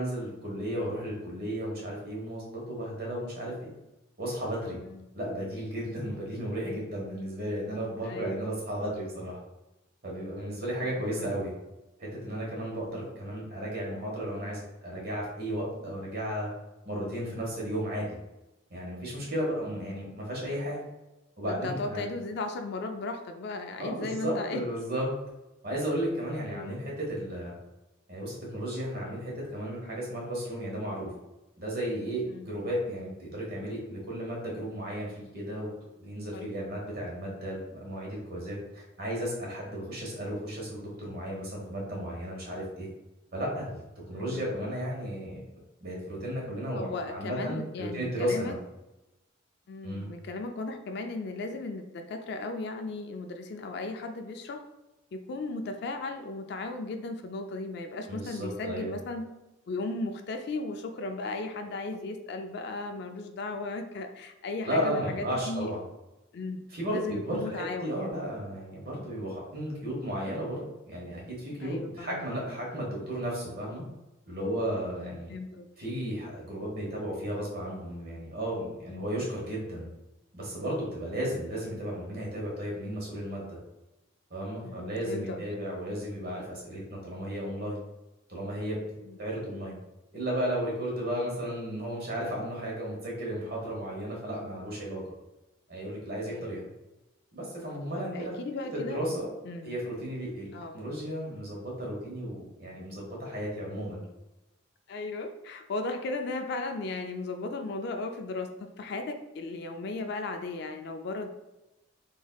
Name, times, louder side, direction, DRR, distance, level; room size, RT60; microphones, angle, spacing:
voice 1, 0.0-3.7 4.2-4.8 5.1-9.4 10.0-11.5 12.0-16.5 16.8-18.2 18.7-20.8 21.4-22.0 23.8-25.1 25.6-27.6 28.1-31.1 31.6-35.7 36.0-42.9 43.3-43.8 44.0-45.4 45.8-48.6 49.8-50.1 58.1-58.9 64.6-65.8 66.7-70.6 70.9-73.8 74.3-75.3 75.8-79.9 80.3-83.6 84.3-87.8 88.3-88.8 89.2-89.8 90.1-95.0 95.7-96.7 97.3-98.3 98.7-99.3 99.6-100.5 100.7-104.1, equal, 50° right, -3 dB, 1.2 m, -34 dB
voice 2, 8.0-8.5 11.2-11.5 12.9-13.0 19.7-19.9 21.4-24.7 26.4-26.9 32.3-32.5 36.3-36.5 44.1-44.4 46.7-48.5 49.7-54.6 55.1-59.3 59.7-65.7 66.3-66.6 66.9-68.1 71.6-72.3 74.8-75.7 78.9-79.2 84.6-85.5 89.0-89.2 96.3-96.6 98.0-99.0 99.4-99.7 100.5-100.8 104.9-111.3, left 3 dB, 55° left, 7 dB, 0.3 m, -36 dB
3.6 x 3.4 x 2.2 m, 0.98 s
head